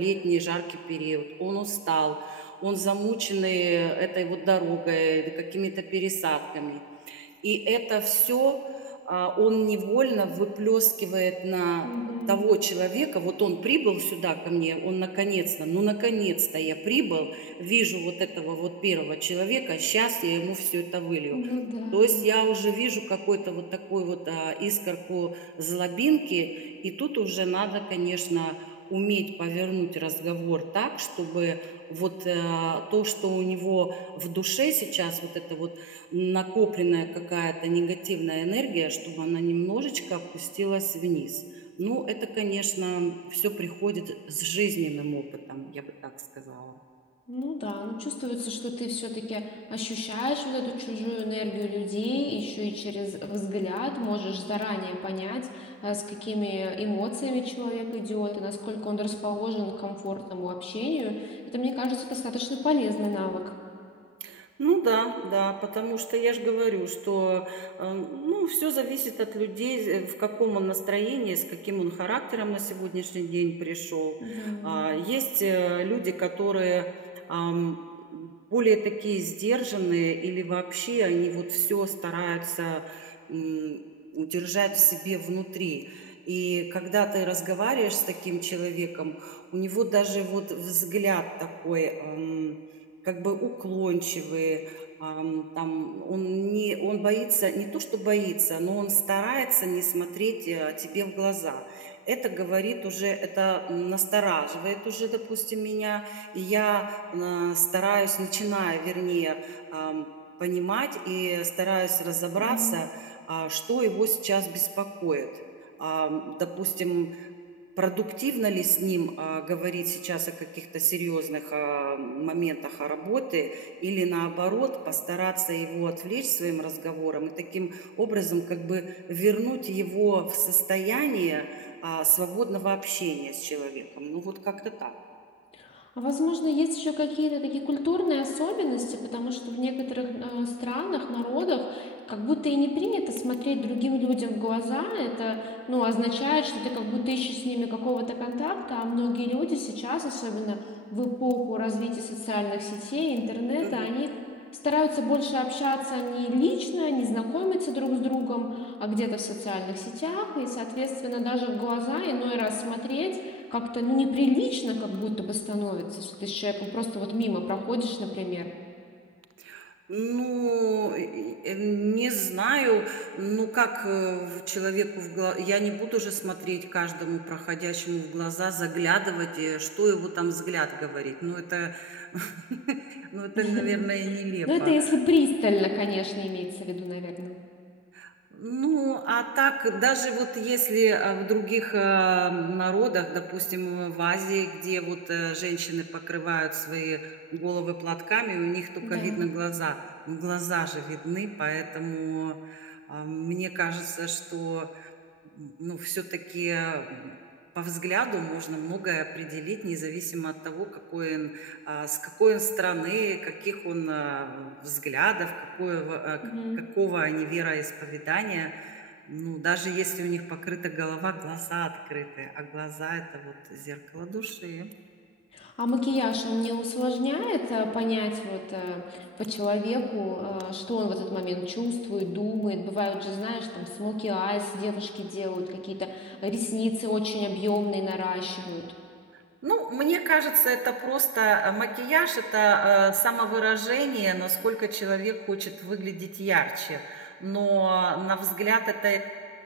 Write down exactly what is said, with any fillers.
летний жаркий период, он устал, он замученный этой вот дорогой, какими-то пересадками. И это все он невольно выплескивает на Мгм. того человека. Вот он прибыл сюда ко мне, он наконец-то, ну наконец-то я прибыл, вижу вот этого вот первого человека, сейчас я ему все это вылью. Ну да. То есть я уже вижу какой-то вот такой вот а, искорку злобинки, и тут уже надо, конечно, уметь повернуть разговор так, чтобы вот э, то, что у него в душе сейчас, вот эта вот накопленная какая-то негативная энергия, чтобы она немножечко опустилась вниз. Ну, это, конечно, все приходит с жизненным опытом, я бы так сказала. Ну да, ну чувствуется, что ты все-таки ощущаешь вот эту чужую энергию людей, еще и через взгляд можешь заранее понять, э, с какими эмоциями человек идет и насколько он расположен к комфортному общению. Это, мне кажется, достаточно полезный навык. Ну да, да, потому что я же говорю, что э, ну, все зависит от людей, э, в каком он настроении, с каким он характером на сегодняшний день пришел. Да. А, Есть э, люди, которые ам, более такие сдержанные или вообще они вот все стараются м, удержать в себе внутри. И когда ты разговариваешь с таким человеком, у него даже вот взгляд такой, ам, как бы уклончивый, ам, там, он, не, он боится, не то что боится, но он старается не смотреть э, тебе в глаза. Это говорит уже, это м, настораживает уже, допустим, меня, и я э, стараюсь, начинаю, вернее, ам, понимать и стараюсь разобраться, Мгм. а, что его сейчас беспокоит. А, Допустим, продуктивно ли с ним а, говорить сейчас о каких-то серьезных а, моментах о работе, или наоборот постараться его отвлечь своим разговором и таким образом как бы вернуть его в состояние а, свободного общения с человеком. Ну вот как-то так. А возможно, есть еще какие-то такие культурные особенности, потому что в некоторых э, странах, народах, как будто и не принято смотреть другим людям в глаза. Это, ну, означает, что ты как будто ищешь с ними какого-то контакта, а многие люди сейчас, особенно в эпоху развития социальных сетей, интернета, Мгм. они стараются больше общаться не лично, не знакомиться друг с другом, а где-то в социальных сетях, и, соответственно, даже в глаза иной раз смотреть как-то ну, неприлично как будто бы становится, что ты с человеком просто вот мимо проходишь, например. Ну, э, э, не знаю, ну как э, в человеку в глаза, я не буду же смотреть каждому проходящему в глаза, заглядывать, э, что его там взгляд говорит. Ну это, ну это, наверное, Ну, это нелепо. если пристально, конечно, имеется в виду, наверное. Ну, а так, даже вот если а, в других а, народах, допустим, в Азии, где вот э, женщины покрывают свои головы платками, у них только Да. видно глаза. Ну, глаза же видны, поэтому а, мне кажется, что м, ну, все-таки по взгляду можно многое определить, независимо от того, какой он, а, с какой он страны, каких он а, взглядов, какое, во- а, к- Мгм. какого они вероисповедания. Ну, даже если у них покрыта голова, глаза открыты, а глаза это вот зеркало души. А макияж, он не усложняет э, понять вот э, по человеку, э, что он в этот момент чувствует, думает. Бывают же, знаешь, там смоки айс девушки делают, какие-то ресницы очень объемные наращивают. Ну, мне кажется, это просто э, макияж, это э, самовыражение, насколько человек хочет выглядеть ярче. Но на взгляд это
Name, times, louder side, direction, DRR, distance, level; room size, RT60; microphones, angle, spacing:
voice 1, 0.0-6.8 7.1-8.6 8.9-11.9 12.3-21.5 21.9-28.6 28.9-35.2 35.5-41.4 41.8-45.2 45.5-46.1 46.4-46.7 64.2-76.9 77.3-77.8 78.1-83.8 84.1-92.5 93.0-110.1 110.4-115.3 115.8-117.3 117.8-134.9 153.6-153.9 169.4-182.4 182.7-184.7 187.9-199.8 200.1-204.9 205.4-207.1 207.6-215.3 215.6-216.2 216.8-224.7 239.4-249.0, right 6 dB, 70° right, 11 dB, 0.3 m, -27 dB
voice 2, 11.8-12.5 21.3-22.2 47.3-49.4 49.7-63.5 74.2-74.8 112.4-112.8 135.5-150.6 150.9-154.1 154.6-168.5 183.3-183.8 184.5-187.4 198.8-199.2 216.2-216.6 225.3-238.7, left 2 dB, 30° left, 2 dB, 0.6 m, -29 dB
10.5 x 7.2 x 7.0 m, 2.2 s
head